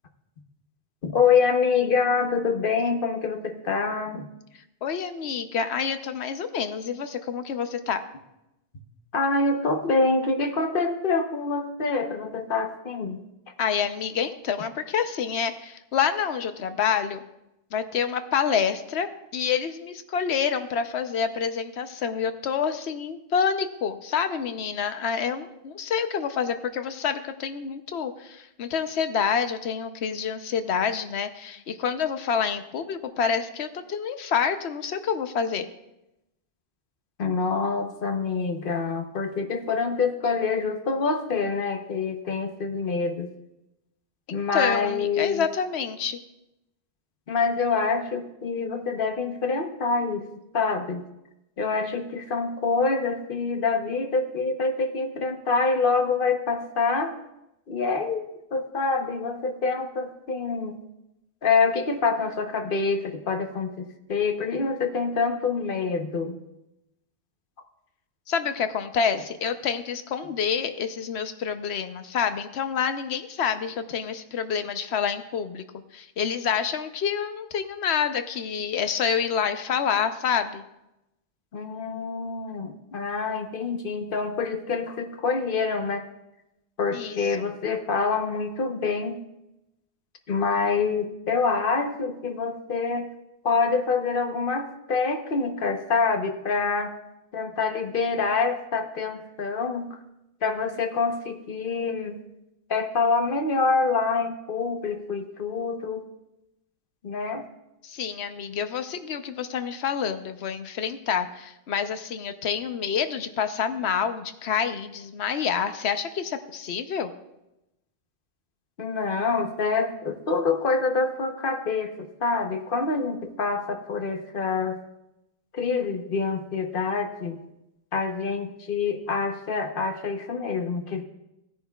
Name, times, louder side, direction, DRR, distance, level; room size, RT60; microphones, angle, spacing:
voice 1, 1.0-4.3 9.1-13.2 37.2-43.3 44.3-45.5 47.3-50.3 50.5-51.0 51.6-57.1 57.7-60.8 61.4-66.4 70.2-70.3 81.5-86.1 86.8-89.2 90.3-93.1 93.4-96.9 97.3-100.0 100.4-102.2 102.7-106.1 107.0-107.5 118.8-124.8 125.5-127.4 127.9-131.0, left 4 dB, 55° left, 5 dB, 1.1 m, -26 dB
voice 2, 4.8-8.0 13.6-17.2 17.7-35.7 44.3-46.2 68.3-75.6 75.9-80.6 86.9-87.2 107.8-117.1, left 7 dB, 80° left, 9 dB, 1.0 m, -27 dB
18.0 x 9.8 x 2.3 m, 0.90 s
omnidirectional pair, 1.1 m